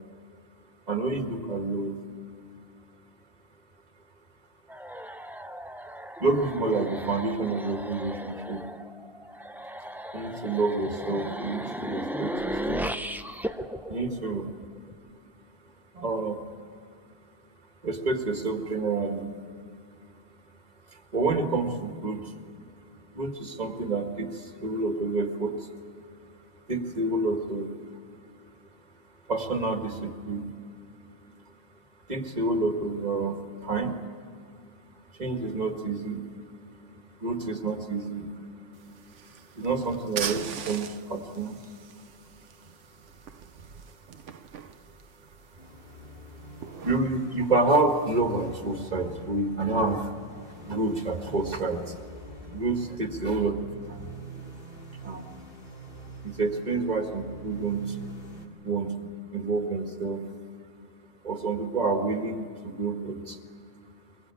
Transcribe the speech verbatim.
and always look at love. Love is more like the foundation of every relationship. You need to love yourself, you need to respect yourself, you need to uh, respect yourself generally. But when it comes to growth, growth is something that takes a whole lot of effort, takes a whole lot of personal discipline, takes a whole lot of uh, time. Change is not easy, growth is not easy. It's not something that just comes at once. You, you can have love at first sight, or you can have growth at first sight. Growth takes a whole lot of time. Um, it explains why some people don't want to involve themselves, or some people are willing to grow, but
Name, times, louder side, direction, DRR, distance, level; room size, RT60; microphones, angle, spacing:
voice 1, 0.9-2.0 6.2-8.6 10.1-12.8 13.9-14.5 15.9-16.4 17.8-19.3 21.1-22.3 23.1-25.7 26.7-27.7 29.3-30.5 32.1-33.4 33.6-34.0 35.2-36.2 37.2-38.3 39.6-41.6 46.8-50.1 50.7-51.9 52.5-53.6 53.8-54.1 55.0-55.2 56.2-58.0 58.6-58.9 59.3-60.3 61.2-63.4, right 3 dB, 35° right, 5 dB, 1.9 m, -28 dB
sound 1, 4.7-14.9, equal, ahead, 0.6 m, -36 dB
sound 2, 38.7-47.0, right 7 dB, 80° right, 1.2 m, -41 dB
sound 3, 45.6-58.5, right 2 dB, 50° left, 2.5 m, -46 dB
24.0 x 21.5 x 8.5 m, 2.2 s
omnidirectional pair, 1.2 m